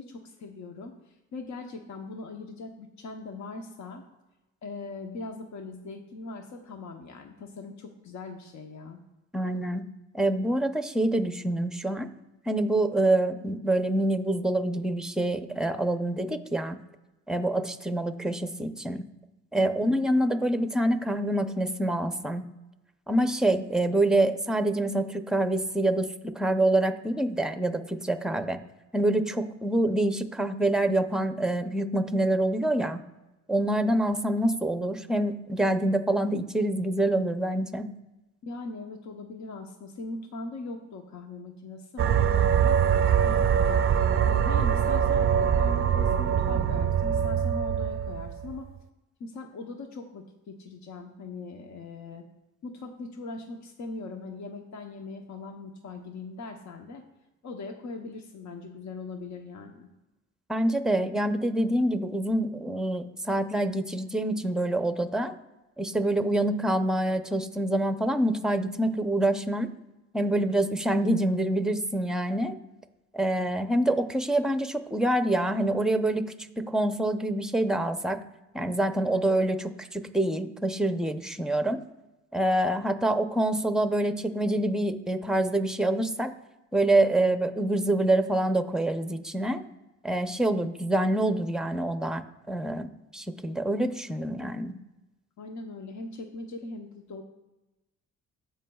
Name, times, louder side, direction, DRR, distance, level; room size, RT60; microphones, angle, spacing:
voice 1, 0.0-4.0 4.6-9.0 19.6-20.1 38.4-48.7 49.2-52.3 52.6-57.0 57.4-59.9 95.4-97.2, left 3 dB, 65° left, 4 dB, 0.9 m, -40 dB
voice 2, 9.3-9.9 10.1-12.1 12.5-16.8 17.3-19.0 19.5-22.4 23.1-28.6 28.9-33.0 33.5-37.9 60.5-65.3 65.8-69.7 70.1-72.5 73.1-78.2 78.5-81.8 82.3-86.3 86.7-89.6 90.0-94.8, right 1 dB, ahead, 8 dB, 0.6 m, -26 dB
sound 1, 42.0-48.6, right 8 dB, 45° right, 0.4 m, -23 dB
15.0 x 5.4 x 2.3 m, 1.0 s
cardioid pair, 90°, 30 cm